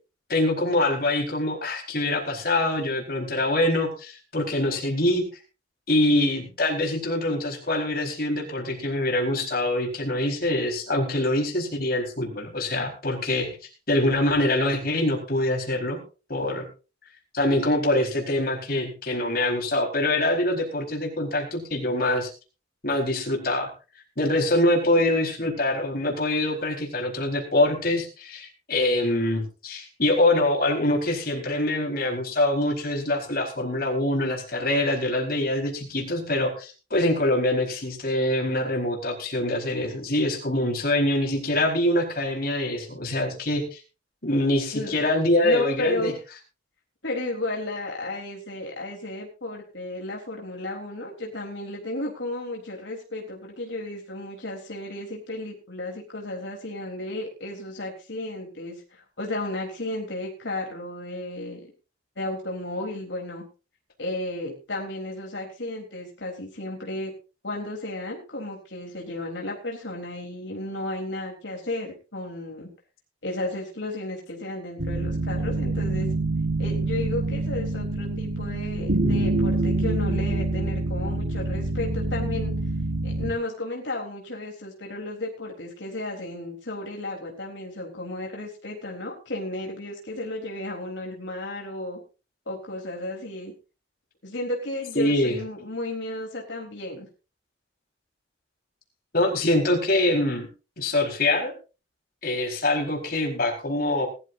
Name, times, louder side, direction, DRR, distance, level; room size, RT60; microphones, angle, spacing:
voice 1, 0.3-5.2 5.9-13.5 13.9-16.0 16.3-16.7 17.3-22.3 22.8-23.7 24.2-43.8 44.2-46.1 79.0-79.4 94.9-95.4 99.1-100.5 100.8-101.5 102.2-104.1, left 1 dB, 55° left, 1 dB, 4.5 m, -24 dB
voice 2, 44.7-45.1 45.4-46.1 47.0-61.7 62.2-63.4 64.0-67.1 67.4-72.7 73.2-76.1 76.6-82.5 83.0-92.0 92.5-93.5 94.2-97.1, left 2 dB, 85° left, 0 dB, 3.7 m, -33 dB
sound 1, 74.8-83.3, right 2 dB, 75° right, 1.6 m, -26 dB
20.0 x 13.5 x 2.7 m, 0.32 s
head